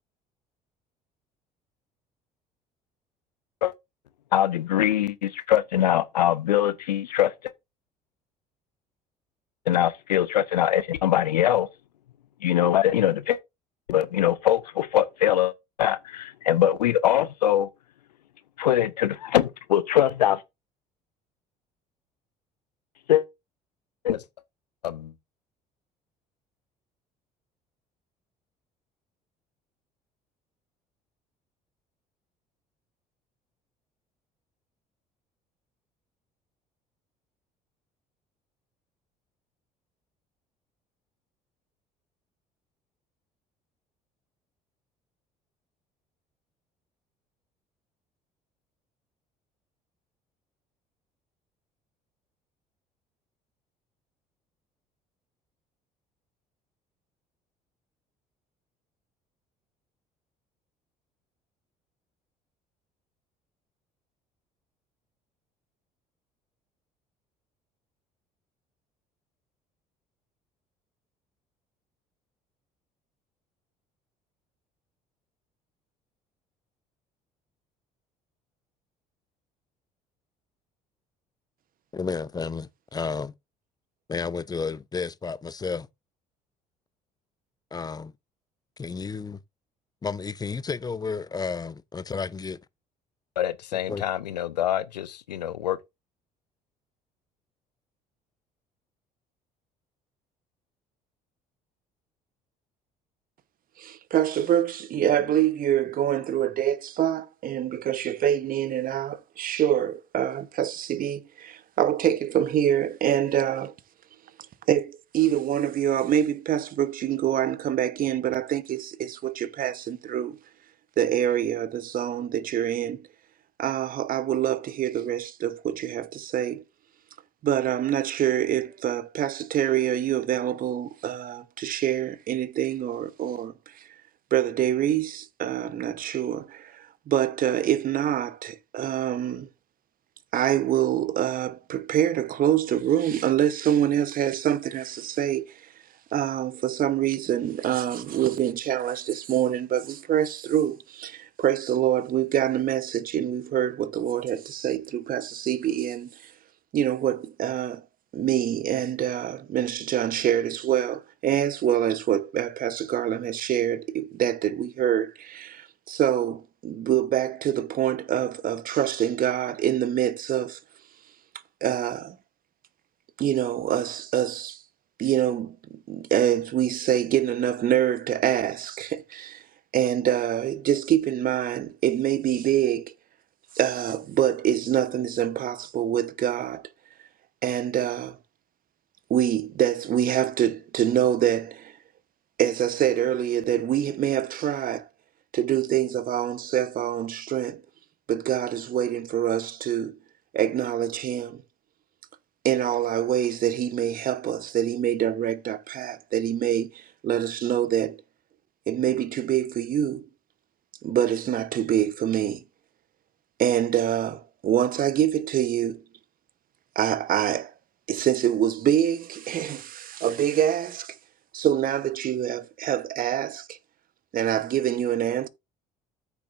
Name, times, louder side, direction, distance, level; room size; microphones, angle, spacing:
voice 1, 4.3-7.5 9.7-11.7 12.4-13.4 13.9-15.5 15.8-17.7 18.6-20.4 23.1-23.2 24.0-24.2 24.8-25.1 93.4-95.8, left 11 dB, 75° left, 0.7 m, -23 dB
voice 2, 81.9-83.3 84.1-85.9 87.7-88.1 88.8-89.4 90.0-92.6 93.9-94.1, left 5 dB, 20° left, 0.6 m, -32 dB
voice 3, 103.8-113.7 114.7-120.4 121.0-123.0 123.6-126.6 127.4-133.5 134.3-139.5 140.3-145.5 146.1-156.3 156.7-157.8 158.1-170.6 171.6-172.2 173.2-174.6 175.0-179.4 179.7-182.9 183.5-186.6 187.4-188.2 189.1-191.7 192.4-194.9 195.3-197.6 198.1-199.9 200.3-201.4 202.4-208.0 208.7-210.1 210.8-212.4 213.4-215.8 216.7-217.5 217.9-221.0 221.3-223.6 224.1-225.3, right 11 dB, 40° right, 1.0 m, -25 dB
13.5 x 7.0 x 2.6 m
figure-of-eight pair, 55°, 21 cm